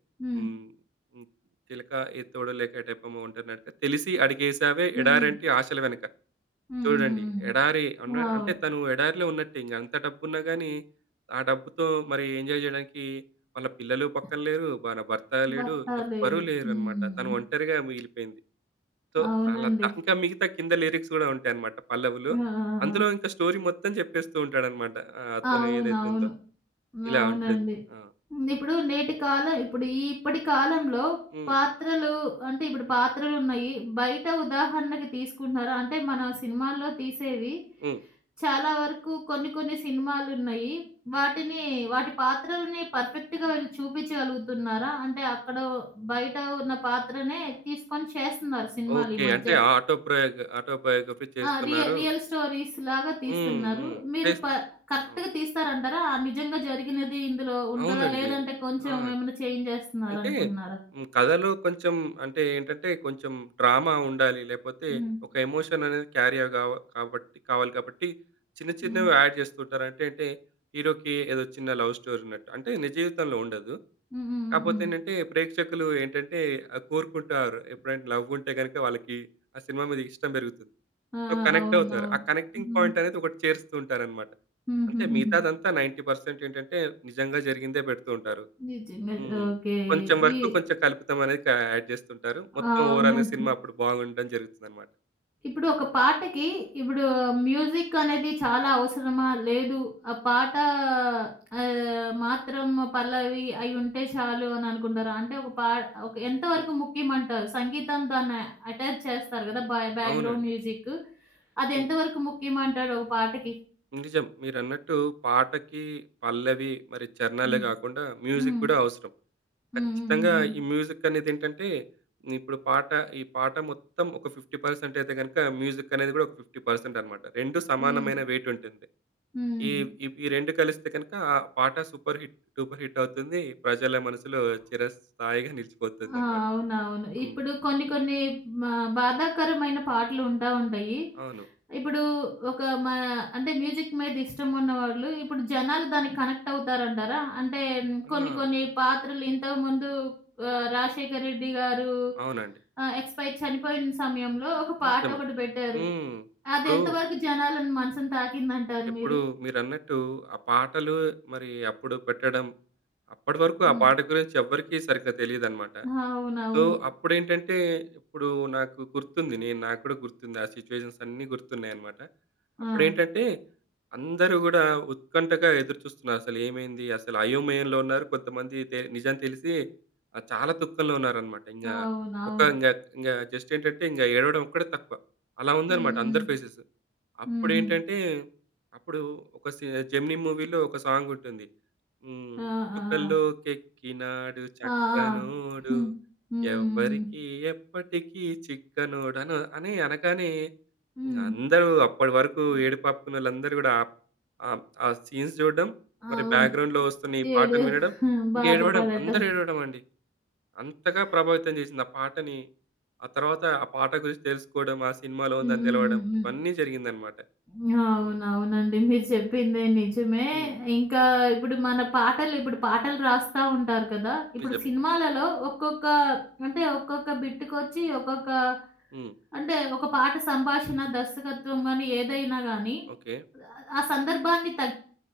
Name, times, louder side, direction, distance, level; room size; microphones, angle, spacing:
voice 1, 0.3-0.7 1.1-1.2 1.7-6.0 6.8-10.8 11.3-13.2 13.6-15.9 16.2-18.3 19.1-22.4 22.8-26.3 27.0-27.6 27.9-28.1 31.3-31.5 37.8-38.0 48.9-52.1 53.3-54.4 57.8-58.4 58.8-59.1 60.1-60.5 60.9-65.0 65.3-67.2 67.5-68.1 68.6-70.4 70.7-73.8 74.5-79.3 79.7-80.5 81.3-84.3 85.0-88.5 89.2-89.5 89.9-94.9 110.0-110.4 111.8-111.9 113.9-119.0 120.1-121.8 122.2-124.2 124.6-126.3 126.7-128.8 129.6-132.3 132.6-134.9 135.2-136.4 137.2-137.4 141.2-141.5 148.1-148.4 152.2-152.5 155.0-155.2 155.7-156.2 156.6-156.9 159.0-162.5 163.3-165.9 166.5-167.8 168.1-172.1 172.7-173.4 173.9-175.8 176.0-179.7 180.1-181.9 182.4-184.7 185.4-186.5 187.2-188.3 188.9-191.5 192.0-192.5 192.9-193.6 193.8-195.9 196.4-200.5 201.0-203.9 204.4-205.7 206.1-207.9 208.4-209.8 210.6-212.5 213.0-217.1 220.3-220.5 224.4-224.7 228.9-229.1 232.9-233.2, right 5 dB, 85° right, 0.5 m, -27 dB
voice 2, 4.9-5.3 6.7-7.5 8.1-8.5 15.5-17.4 19.2-19.9 22.3-23.0 25.4-26.3 26.9-27.8 28.3-31.2 31.5-37.6 38.4-49.6 51.4-54.6 54.9-60.8 64.9-65.2 68.8-69.1 74.1-74.8 81.1-82.2 82.6-82.9 84.7-85.4 88.6-90.5 92.5-93.3 95.4-111.0 111.6-113.5 117.5-117.6 118.4-118.7 119.7-120.5 127.8-128.1 129.3-129.9 136.1-141.1 141.3-150.1 150.4-152.1 152.8-155.8 156.4-159.2 163.7-163.8 165.8-166.7 172.6-172.9 181.6-182.5 185.7-186.2 187.3-187.7 192.4-193.1 194.6-195.2 195.7-195.9 196.3-197.1 201.0-201.3 206.0-206.5 207.2-209.2 215.4-216.3 217.5-228.6 229.3-232.9 233.3-234.7, equal, 5° right, 1.7 m, -28 dB
10.5 x 4.5 x 5.3 m
head